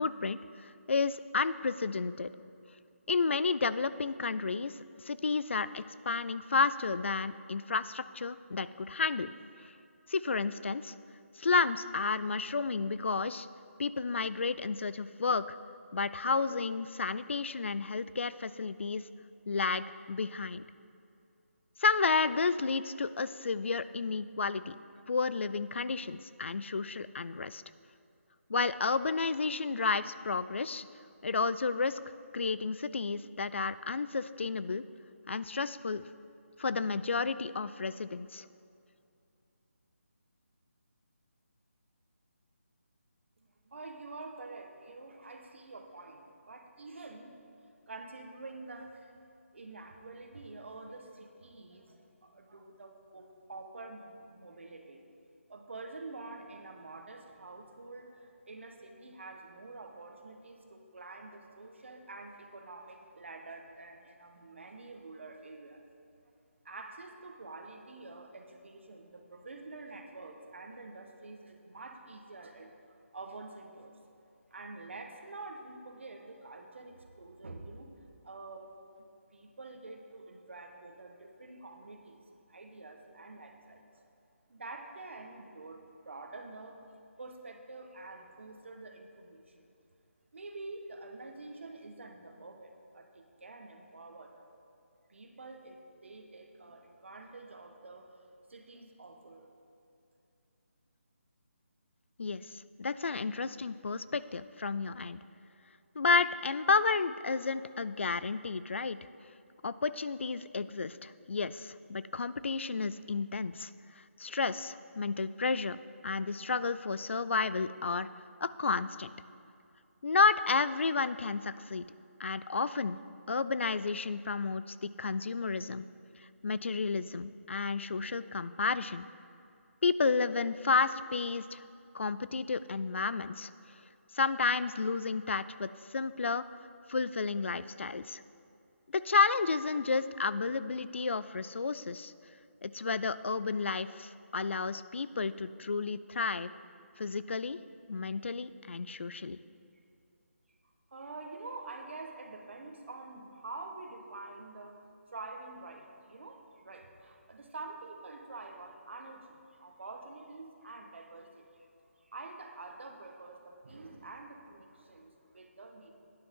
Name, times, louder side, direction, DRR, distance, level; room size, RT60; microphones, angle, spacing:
voice 1, 0.0-2.3 3.1-4.8 5.0-9.3 10.1-10.9 11.4-13.5 13.8-15.4 15.9-19.0 19.5-20.6 21.8-24.8 25.1-27.6 28.5-30.8 31.2-32.0 32.3-34.8 35.3-36.0 36.6-38.5 102.2-105.2 106.0-109.0 109.6-113.7 114.0-115.8 116.0-118.1 118.4-119.1 120.0-121.8 122.2-123.0 123.3-125.8 126.4-129.1 129.8-131.6 131.9-133.5 134.1-136.4 136.9-138.2 138.9-142.1 142.6-146.5 147.0-147.6 147.9-149.4, left 4 dB, 60° left, 15 dB, 0.3 m, -31 dB
voice 2, 43.4-47.4 47.9-49.1 49.5-55.0 55.5-65.8 66.6-72.7 73.1-73.9 74.5-77.9 78.2-78.7 79.0-82.2 82.5-83.9 84.5-86.8 87.2-89.7 90.3-94.5 95.1-99.5 150.9-154.8 155.1-161.7 162.0-165.9, right 3 dB, 60° right, 4 dB, 1.2 m, -47 dB
11.5 x 9.6 x 3.7 m, 2.6 s
hypercardioid pair, 175°, 8 cm